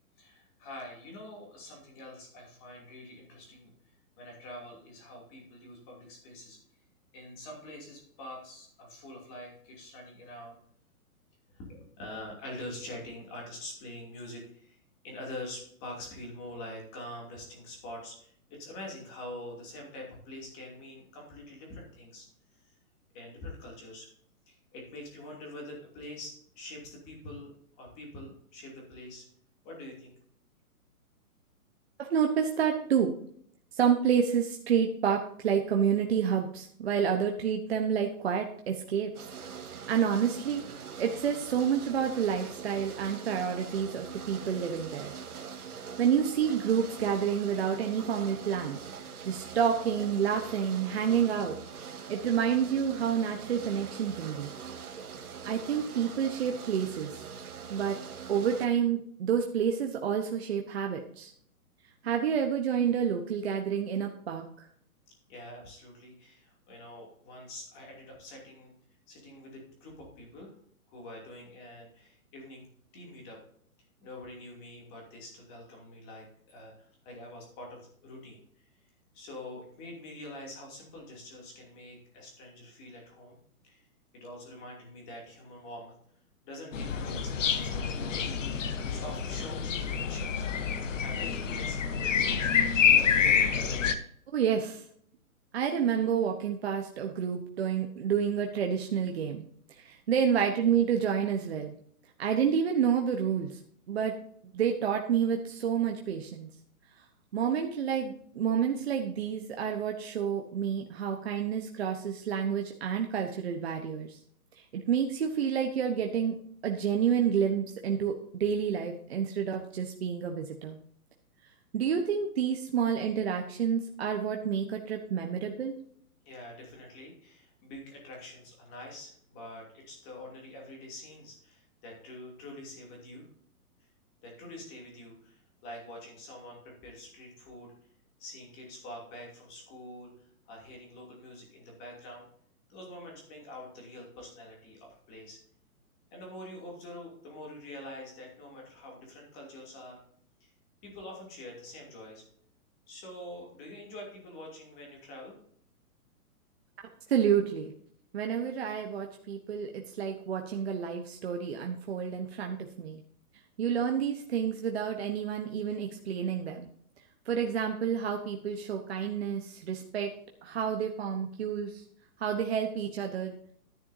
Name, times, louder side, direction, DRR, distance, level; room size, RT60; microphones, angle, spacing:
voice 1, 0.2-3.7 4.2-6.6 7.1-10.6 11.5-14.8 15.0-22.7 23.1-24.1 24.5-29.2 29.6-30.1 65.3-68.7 69.1-70.6 70.9-72.7 72.9-73.4 74.0-78.4 79.1-83.4 83.6-83.9 84.1-85.9 86.4-88.4 88.8-90.5 91.0-91.8 92.1-93.1 126.2-133.3 134.2-137.7 138.2-142.3 142.7-145.4 146.1-150.0 150.4-150.5 150.8-152.2 152.9-155.4, left 1 dB, 20° left, -1 dB, 2.9 m, -45 dB
voice 2, 32.0-33.1 33.7-39.1 39.9-40.6 41.0-45.1 46.0-48.8 49.2-51.6 52.1-54.5 55.4-57.1 57.7-58.0 58.3-61.3 62.0-64.7 94.3-94.8 95.5-99.5 99.7-101.7 102.2-103.6 103.9-104.2 104.5-106.5 107.3-114.2 114.6-116.4 116.6-120.8 121.7-125.8 157.1-157.7 158.1-163.0 163.6-166.7 167.3-170.1 170.4-171.8 172.2-173.4, right 8 dB, 45° right, 3 dB, 1.1 m, -29 dB
sound 1, 39.1-58.7, right 6 dB, 75° right, 1.8 m, -43 dB
sound 2, 86.7-93.9, left 7 dB, 55° left, 1.1 m, -27 dB
11.5 x 10.5 x 2.8 m, 0.63 s
hypercardioid pair, 170°, 45 cm